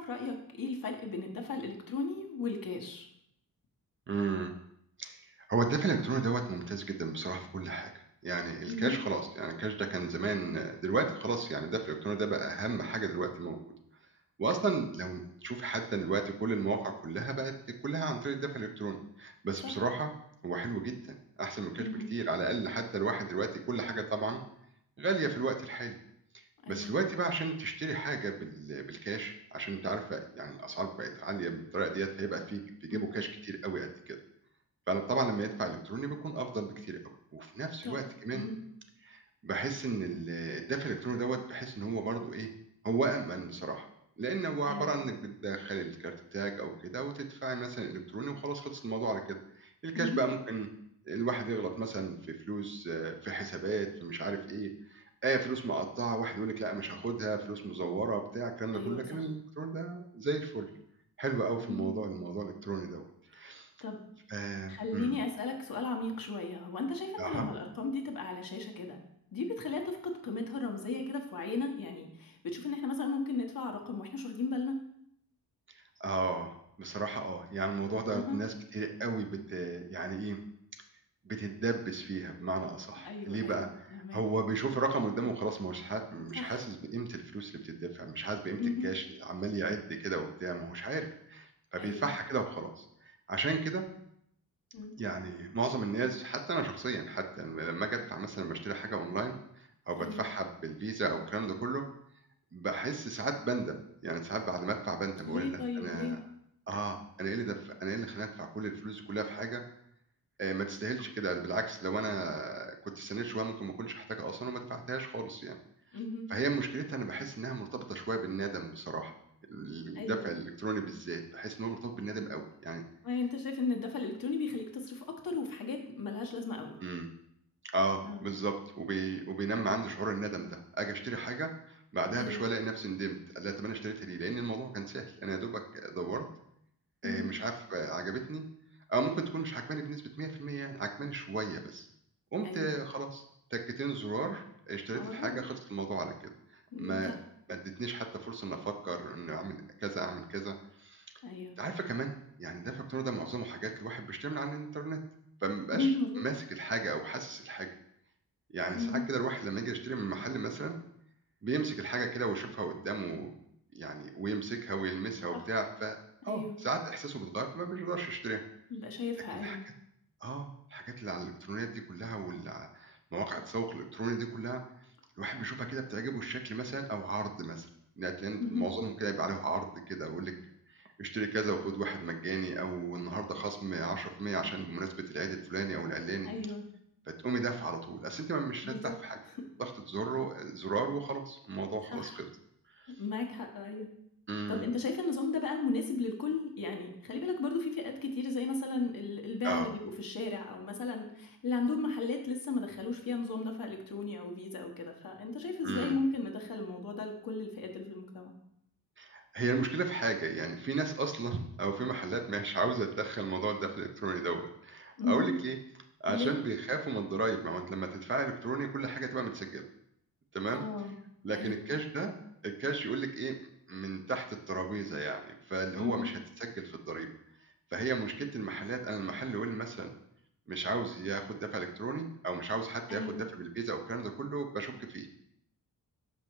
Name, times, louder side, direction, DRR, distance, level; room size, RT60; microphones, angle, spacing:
voice 1, 0.0-3.0 8.7-9.0 19.6-19.7 21.8-22.1 26.6-26.9 32.9-33.1 37.8-38.0 38.3-38.6 44.6-45.0 49.9-50.2 58.7-59.2 61.7-61.9 63.8-64.0 64.7-69.0 69.3-74.8 78.1-78.4 83.0-84.2 86.3-86.6 88.5-88.9 91.8-92.0 94.7-94.9 100.0-100.2 105.2-106.2 115.9-116.3 119.9-120.3 123.0-126.7 128.0-128.3 132.1-132.4 137.0-137.3 142.4-142.8 144.9-145.4 146.7-147.2 151.2-151.6 155.7-156.2 158.7-159.1 165.3-165.4 166.3-166.5 168.7-169.6 178.4-178.7 186.2-186.7 188.6-188.9 191.9-192.1 192.9-193.9 194.5-208.3 215.0-215.3 216.1-216.3 220.5-220.9 221.3-221.7 225.8-226.1 232.9-233.2, left 4 dB, 65° left, 1 dB, 1.3 m, -35 dB
voice 2, 4.1-4.5 5.0-7.9 8.2-13.6 14.4-17.5 17.8-20.1 20.4-24.4 25.0-26.0 26.7-34.2 34.9-37.0 37.3-38.5 39.0-42.5 42.8-43.9 44.2-50.7 51.0-60.7 61.2-63.7 64.3-65.2 67.2-67.5 75.7-80.4 81.2-93.9 95.0-101.8 102.5-103.8 104.0-106.2 106.7-109.6 110.4-115.6 116.3-119.1 119.5-122.8 126.8-127.1 127.7-136.2 137.0-138.4 138.9-141.9 142.3-143.2 143.5-146.1 146.8-147.2 147.5-151.0 151.6-155.0 155.4-157.7 158.5-160.8 161.4-163.3 163.7-168.4 169.3-169.6 170.2-174.6 175.2-177.7 178.0-180.3 181.0-186.3 187.1-189.2 189.6-192.3 192.8-192.9 194.3-194.6 199.4-199.7 205.6-205.9 209.0-215.6 216.0-219.7 220.3-220.6 221.2-222.1 222.4-223.4 223.7-227.1 227.7-229.9 230.5-235.1, right 4 dB, 35° right, 6 dB, 0.7 m, -35 dB
6.4 x 5.4 x 4.6 m, 0.72 s
wide cardioid pair, 150°, 36 cm